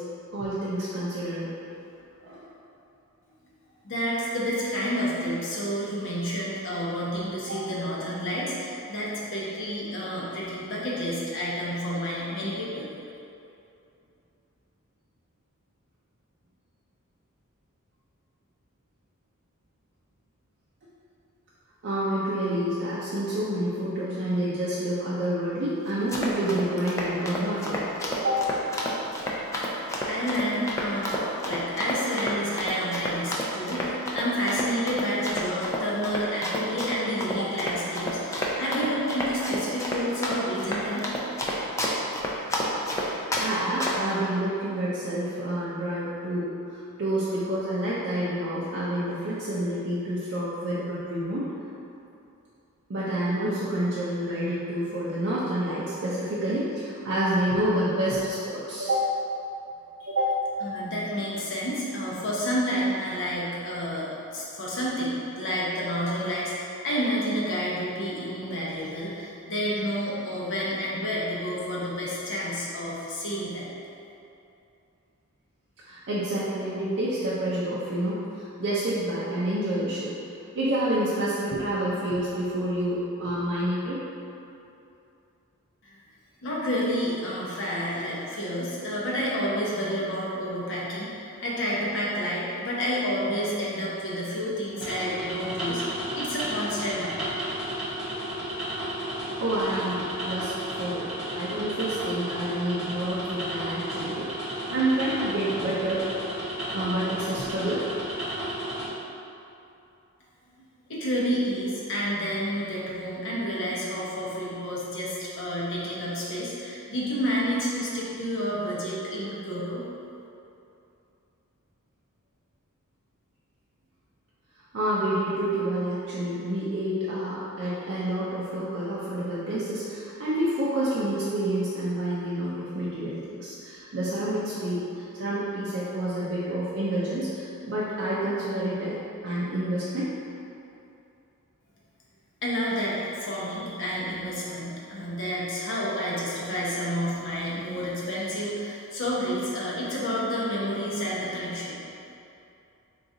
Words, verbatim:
all things considered. That's the best kind of trip. So you mentioned uh, wanting to see the northern lights. That's pretty uh, pretty bucket list item for my many people. Uh, it really is. I've seen so many photos and they just look otherworldly. I'm already getting excited about that. Ireland, uh, like Iceland is high on my list too. I'm fascinated by the geothermal activity and the unique landscapes. Have you looked into specific routes for visiting them? I have been looking at self uh, drive to tours because I like the idea of having the flexibility to stop wherever we want. But I am also considering guided tour for the northern lights specifically as we know the best spots. Uh, that makes sense. Uh, for some time, I like uh, s- for something like the Northern Lights, I imagine a guide would be invaluable. They'd know uh, when and where to go for the best chance of seeing them. Exactly, and it takes the pressure off, you know. Just sit back and enjoy the show. Did you have any specific travel fears before you uh, mine trip? Not really uh, fair like fears, uh, but I always worry about overpacking. I try to pack light, but I always end up with a few things I don't use. It's a constant battle. Oh, I am the for it. I always think I need more gear than I actually do. I'm trying to get better, uh, but it's a struggle. It really is, and then you get home and realize half of it was just uh, taking up space. Did you manage to stick to your budget in Kyoto? Uh, we did pretty well actually. We ate uh, at a lot of local affordable places and we focused on the experience than buying a lot of material things. The ceramic tea, ceramic tea set was a bit of indulgence, but I consider it a, an investment. I love that for me an investment. Uh, that's how I justify some of my more expensive sovereigns. Uh, it's about the memories and the connection.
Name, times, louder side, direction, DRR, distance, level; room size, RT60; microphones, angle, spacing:
voice 1, 0.3-1.5 2.2-2.4 7.5-7.6 21.8-27.8 28.1-28.4 37.4-37.5 43.1-51.5 52.9-59.1 60.1-60.4 75.8-80.1 80.6-84.0 99.3-101.1 101.3-106.0 106.7-107.8 124.7-139.0 139.2-140.1, right 1 dB, 55° right, -8 dB, 0.5 m, -28 dB
voice 2, 3.8-12.9 30.1-41.0 60.0-60.1 60.6-73.7 85.8-86.0 86.4-97.4 110.9-119.8 142.4-151.8, equal, 60° left, -6 dB, 0.7 m, -30 dB
Run, 25.9-43.5 43.8-44.1, left 1 dB, 15° left, 0.3 m, -30 dB
sound 1, 94.8-108.9, equal, 5° right, 0.8 m, -33 dB
3.8 x 2.4 x 3.7 m, 2.7 s
head